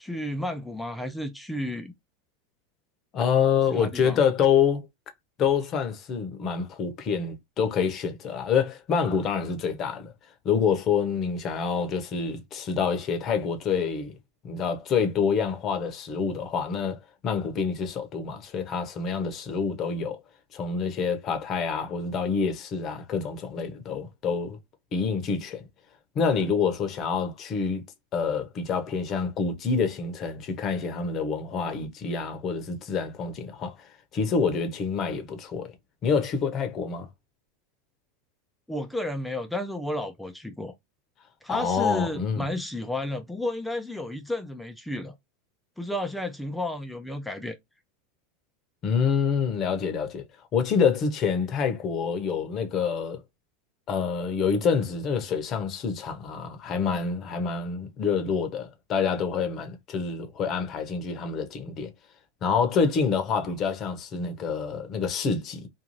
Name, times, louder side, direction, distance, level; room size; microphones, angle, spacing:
voice 1, 0.0-1.9 3.7-4.2 38.7-40.7 41.4-45.1 45.8-47.6, left 1 dB, 5° left, 0.4 m, -32 dB
voice 2, 3.1-4.9 5.4-10.1 10.4-14.1 14.4-20.2 20.5-24.6 24.9-25.6 26.2-27.8 28.1-35.7 36.0-37.1 41.5-42.5 48.8-50.2 50.5-53.2 53.9-61.9 62.4-65.7, left 6 dB, 35° left, 0.7 m, -27 dB
2.5 x 2.3 x 2.9 m
supercardioid pair, 145°, 0 cm